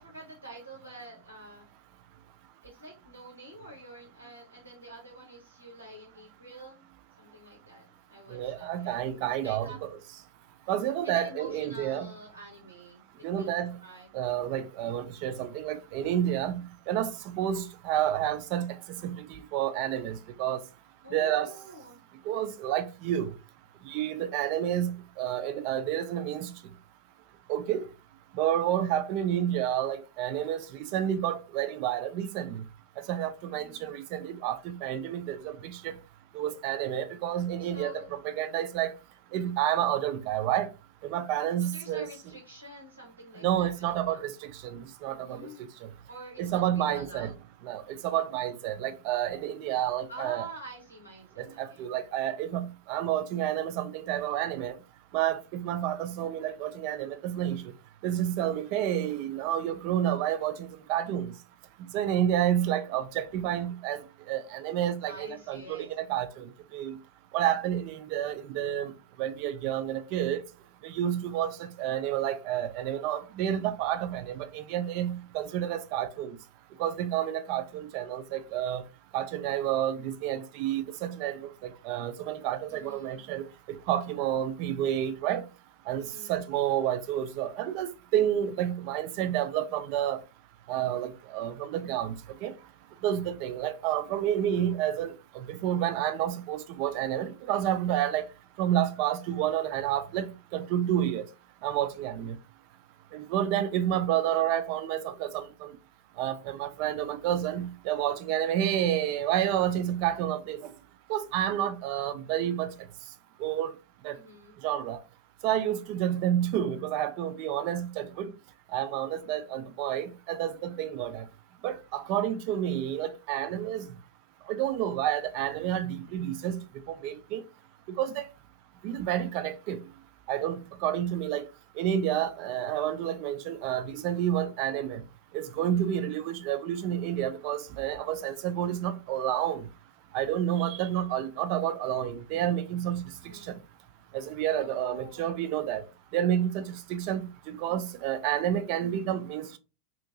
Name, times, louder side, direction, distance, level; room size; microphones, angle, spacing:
voice 1, 0.0-1.7 2.6-6.8 7.2-9.2 9.4-9.8 10.6-10.7 11.0-13.5 13.8-14.1 21.0-22.0 33.5-33.9 37.6-38.1 41.6-44.3 45.3-45.7 46.1-47.3 50.1-51.9 65.0-66.0 82.7-83.2 86.0-86.4 114.1-114.6 135.6-136.0 143.2-143.6 144.6-145.4, right 1 dB, 85° right, 0.7 m, -47 dB
voice 2, 8.3-9.9 10.7-12.1 13.2-13.8 14.1-18.7 19.0-20.6 21.1-21.5 22.3-23.3 23.9-26.5 27.5-27.8 28.3-30.6 30.9-32.6 33.1-35.9 36.3-37.9 38.2-38.9 39.3-40.7 41.0-42.1 43.4-45.5 46.4-47.3 47.6-50.5 51.4-54.8 55.1-57.6 58.0-61.3 61.9-64.0 64.3-67.0 67.3-68.9 69.2-70.4 70.8-76.4 76.8-78.8 79.1-83.4 83.9-85.4 85.9-90.2 90.7-92.2 92.4-92.5 93.0-98.3 98.6-100.3 100.5-101.3 101.6-102.4 103.1-105.7 106.2-110.6 111.1-112.7 113.4-113.7 114.0-114.2 114.6-115.0 115.4-118.3 118.7-121.2 121.6-123.9 124.5-126.6 126.9-127.4 127.9-128.3 128.8-129.8 130.3-131.5 131.8-135.0 135.3-139.7 140.1-143.0 144.1-145.8 146.1-149.6, right 11 dB, 45° right, 0.3 m, -29 dB
2.8 x 2.6 x 2.6 m
figure-of-eight pair, 90°, 0 cm